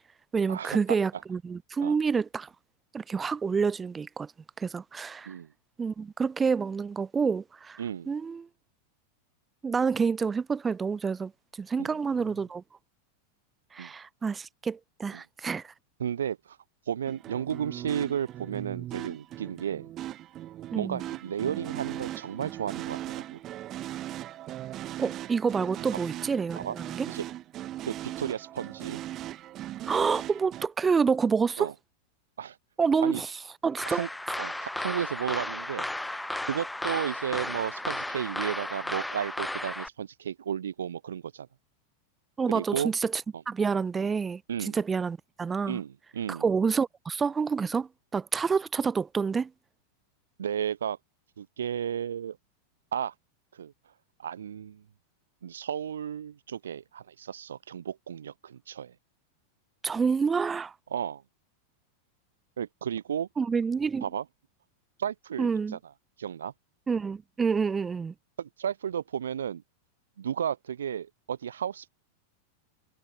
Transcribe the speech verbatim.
왜냐면 그게 약간 어. 풍미를 딱 이렇게 확 올려주는 게 있거든. 그래서 음. 음 그렇게 먹는 거고 음. 음 나는 개인적으로 shepherd pie 너무 좋아해서 지금 음. 생각만으로도 너무 음. 맛있겠다. 근데 보면 영국 음식을 보면은 되게 웃긴 게 뭔가 음. 레이어링하는 걸 정말 좋아하는 것 같아. 어 이거 말고 또 뭐 있지 어 레이어링하는 게? 이제 그 빅토리아 스펀지. 어머 어떡해. 너 그거 먹었어? 어. 아 어 너무 아니 아 한 진짜 한 어 하 한국에서 먹어봤는데 그것도 이제 뭐 스펀지 케이크 위에다가 뭐 깔고 그다음에 스펀지 케이크 올리고 뭐 그런 거잖아. 어 맞아. 전 그리고 진짜 진짜 어. 미안한데 음. 진짜 미안한데 있잖아. 음. 그거 음. 어디서 먹었어? 한국에서? 나 찾아도 찾아도 없던데. 내가 그게 아 그 안 서울 쪽에 하나 있었어. 경복궁역 근처에. 정말? 어. 예 그리고 어 웬일이 봐봐. 트라이플 음. 있잖아. 기억나? 음. 음음음음. 트 트라이플도 보면은 누가 되게 어디 하우스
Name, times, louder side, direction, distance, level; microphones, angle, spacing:
voice 1, 0.3-2.5 2.9-4.3 4.6-5.3 5.8-8.5 9.6-11.3 11.6-12.6 13.7-15.7 20.7-21.0 25.0-27.1 29.9-31.7 32.8-33.3 33.6-34.1 42.4-45.8 46.3-49.5 59.8-60.7 63.4-64.0 65.4-65.8 66.9-68.1, right 5 dB, 15° right, 0.8 m, -28 dB
voice 2, 7.8-8.1 11.8-12.0 13.8-13.9 15.1-15.2 16.0-16.6 16.9-19.9 20.7-23.4 26.6-26.7 27.1-27.2 27.9-29.0 31.6-31.7 32.4-32.6 33.0-33.2 33.9-34.1 34.4-35.9 36.5-41.5 42.5-42.9 44.5-44.8 45.7-46.4 50.4-51.0 51.4-52.4 52.9-53.1 53.5-53.7 54.2-54.8 55.4-58.9 60.9-61.2 62.6-63.3 64.0-64.2 65.0-65.8 66.2-66.5 68.4-69.6 70.2-71.9, right 8 dB, 65° right, 0.8 m, -33 dB
sound 1, 17.1-30.7, right 13 dB, 30° right, 2.0 m, -39 dB
sound 2, 33.8-39.9, left 1 dB, 5° left, 1.4 m, -34 dB
figure-of-eight pair, 90°, 0 cm